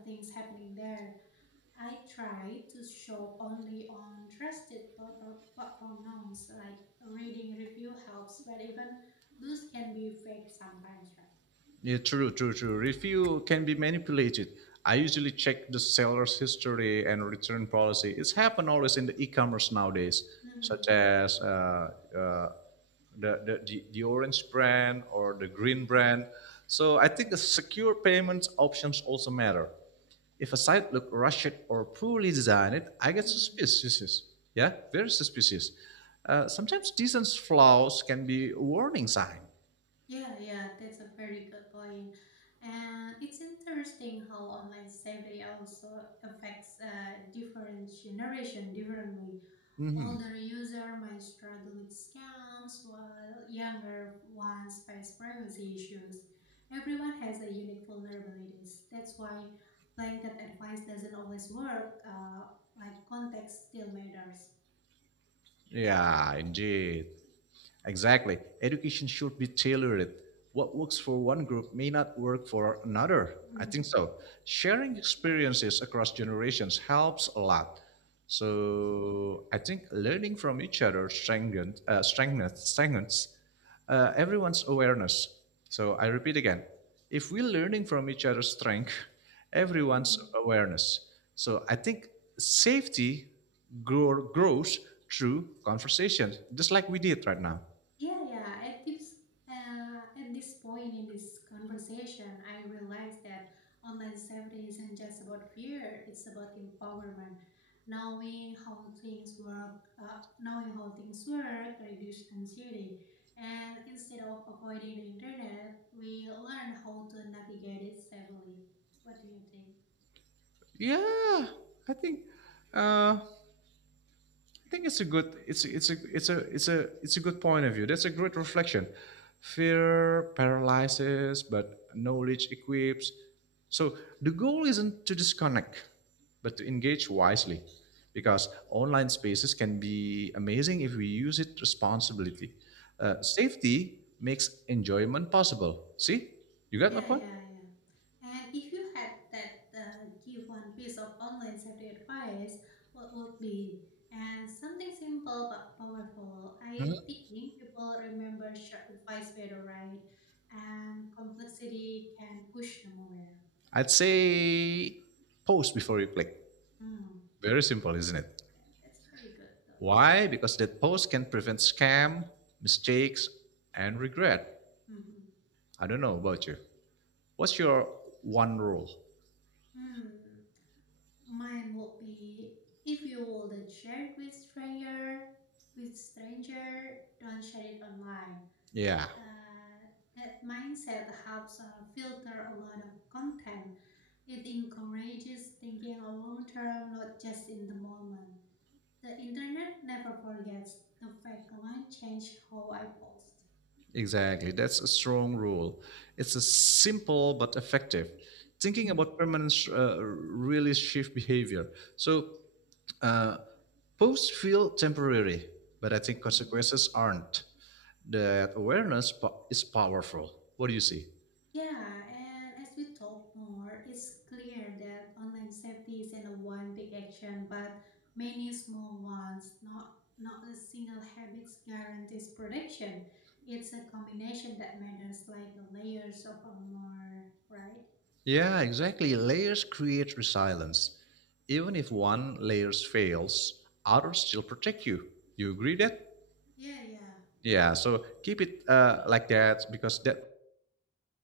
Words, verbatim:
things happening there. I try to shop only on trusted plat- platform nouns, like reading review helps, but even those can be fake sometimes, right? Yeah, true, true, true. Review can be manipulated. I usually check the seller's history and return policy. It's happened always in the e-commerce nowadays, such Mhm. as uh, uh, the, the, the, the orange brand or the green brand. So I think the secure payments options also matter. If a site look rushed or poorly designed, I get Mhm. suspicious. Yeah, very suspicious. Uh, sometimes decent flaws can be a warning sign. Yeah, yeah, that's a very good point. And it's interesting how online safety also affects uh, different generation differently. Hmm. Older user might struggle with scams while younger ones face privacy issues. Everyone has a unique vulnerabilities. That's why blanket advice doesn't always work. Uh, like context still matters. Yeah, indeed. Exactly. Education should be tailored. What works for one group may not work for another. I think so. Sharing experiences across generations helps a lot. So I think learning from each other strengthens, uh, strengthens, strengthens uh, everyone's awareness. So I repeat again, if we're learning from each other's strength, everyone's awareness. So I think safety grow, grows through conversation, just like we did right now. Yeah, yeah. At this uh, at this point in this conversation, I realized that online safety isn't just about fear; it's about empowerment. Knowing how things work, uh, knowing how things work, reduce anxiety, and instead of avoiding the internet, we learn how to navigate it safely. What do you think? Yeah, I think uh, I think it's a good it's it's a it's a it's a it's a good point of view. That's a great reflection. Fear paralyzes, but knowledge equips. So the goal isn't to disconnect, but to engage wisely, because online spaces can be amazing if we use it responsibly. Uh, safety makes enjoyment possible. See, you got my Yeah, point. yeah, yeah. And if you had that uh, give one piece of online safety advice, what would be? And something simple but powerful. I think people remember short advice better, right? And complexity can push them away. I'd say pause before you click. Hmm. Very simple, isn't it? Yeah, that's very good though. Why? Because that pause can prevent scam, mistakes, and regret. Hmm. I don't know about you. What's your one rule? Hmm. Mine would be if you would share it with stranger, with stranger, don't share it online. Yeah. Uh, that mindset helps uh, filter a lot of content. It encourages thinking long term, not just in the moment. The internet never forgets. The fact line changed how I post. Exactly. That's a strong rule. It's a simple but effective. Thinking Mhm. about permanence uh, really shift behavior. So uh, posts feel temporary, but I think consequences aren't. That awareness po- is powerful. What do you see? Yeah, and as we talk more, it's clear that online safety isn't a one big action, but many small ones. Not not a single habit guarantees protection. It's a combination that matters, like a layers of armor, right? Yeah, exactly. Layers create resilience. Even if one layer fails, others still protect you. You agree that? Yeah, yeah. Yeah. So keep it uh, like that because that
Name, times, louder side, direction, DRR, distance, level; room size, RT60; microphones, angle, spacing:
voice 1, 0.0-1.4 1.7-6.7 7.0-9.1 9.4-11.2 20.4-20.9 25.7-26.0 33.2-33.6 35.4-35.5 40.1-49.6 49.9-62.5 62.8-64.5 73.4-73.9 78.7-79.0 89.9-90.2 98.0-99.1 99.5-109.7 110.0-118.6 119.0-119.7 138.2-138.3 143.0-143.1 146.9-147.7 148.2-153.7 154.1-156.9 157.3-163.4 166.8-167.3 168.8-169.8 174.9-175.3 179.7-180.4 181.2-182.5 182.8-185.3 185.8-186.9 187.2-188.4 189.1-189.9 190.1-198.4 199.0-200.7 201.0-203.3 208.8-208.9 216.2-216.5 221.5-229.8 230.2-237.8 246.6-247.2, left 1 dB, 70° left, -3 dB, 3.8 m, -44 dB
voice 2, 11.8-14.5 14.8-20.2 20.8-22.5 23.1-29.7 30.4-34.2 34.6-39.5 49.8-50.2 65.7-67.0 67.8-70.1 70.5-73.3 73.7-77.7 78.3-83.3 83.9-85.3 85.7-86.6 87.1-89.1 89.5-91.0 91.4-92.0 92.4-93.2 93.7-94.8 95.1-97.6 120.8-121.5 121.9-122.2 122.7-123.2 124.7-131.7 131.9-133.1 133.7-135.9 136.4-137.6 138.2-142.5 143.0-143.9 144.2-146.2 146.7-147.2 156.8-157.0 163.7-164.9 165.5-166.3 167.4-168.2 169.8-172.3 172.6-173.3 173.7-174.4 175.8-176.6 177.4-177.9 178.2-178.9 188.7-189.2 203.9-212.2 213.0-213.4 214.0-215.4 215.8-217.4 218.0-220.3 220.6-221.0 238.3-240.9 241.5-243.5 243.8-245.0 245.4-245.9 247.4-250.2, right 5 dB, 70° right, 18 dB, 0.5 m, -29 dB
29.0 x 12.5 x 3.0 m, 0.71 s
head